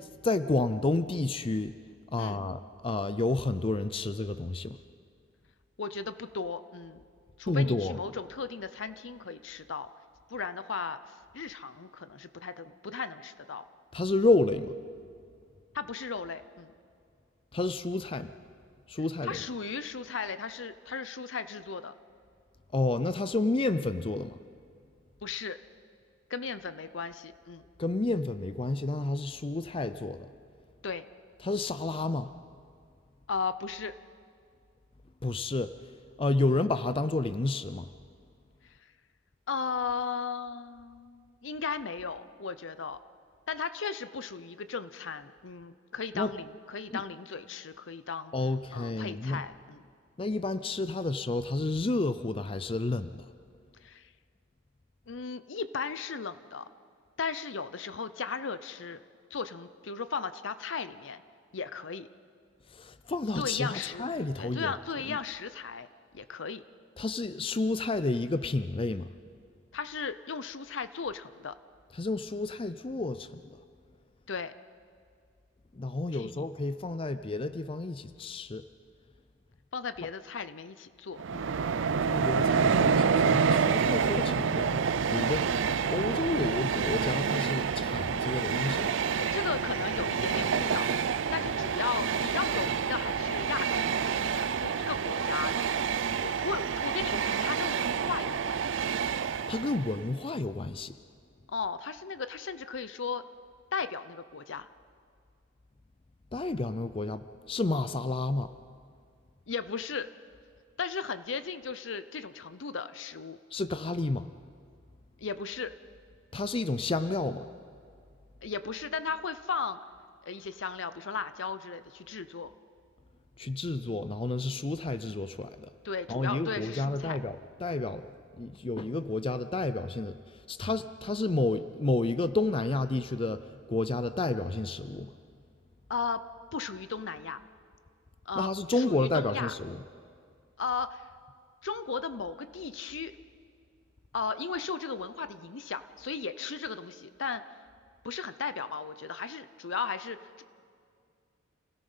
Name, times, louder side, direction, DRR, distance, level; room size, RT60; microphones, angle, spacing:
voice 1, 0.2-1.7 2.1-4.8 7.5-7.9 13.9-14.7 17.5-18.3 18.9-19.4 22.7-24.4 27.8-30.3 31.4-32.3 35.2-35.7 36.2-37.9 46.1-46.3 46.9-47.0 48.3-49.4 50.2-53.2 62.7-64.7 65.1-65.2 67.0-69.1 71.9-73.3 75.8-78.6 82.1-84.8 85.1-88.9 99.5-100.9 106.3-108.5 113.5-114.3 116.3-117.4 123.4-125.5 126.1-127.4 127.6-128.1 128.4-130.2 130.5-133.4 133.7-135.1 138.4-139.8, left 2 dB, 30° left, 13 dB, 0.5 m, -30 dB
voice 2, 5.8-7.0 7.4-9.9 10.3-13.6 15.7-16.7 19.2-21.9 25.2-25.6 26.3-27.6 30.8-31.0 33.3-33.9 36.5-36.7 39.5-43.0 43.5-48.3 48.7-49.8 53.8-54.1 55.1-56.7 57.2-59.0 59.3-61.2 61.5-62.1 63.3-64.0 64.4-65.9 66.1-66.6 69.7-71.5 74.3-74.5 76.1-76.4 79.7-81.6 85.2-85.6 89.2-90.9 91.3-95.5 96.2-98.6 101.5-103.2 103.7-104.7 109.5-110.1 110.8-113.4 115.2-115.7 118.4-119.8 120.2-122.5 125.8-127.2 135.9-136.2 136.5-137.4 138.3-139.5 140.6-141.0 141.6-143.1 144.1-147.4 148.0-150.4, left 5 dB, 75° left, 14 dB, 0.7 m, -36 dB
Train, 81.2-100.1, right 6 dB, 80° right, 0.5 m, -28 dB
28.0 x 17.0 x 5.6 m, 2.2 s
head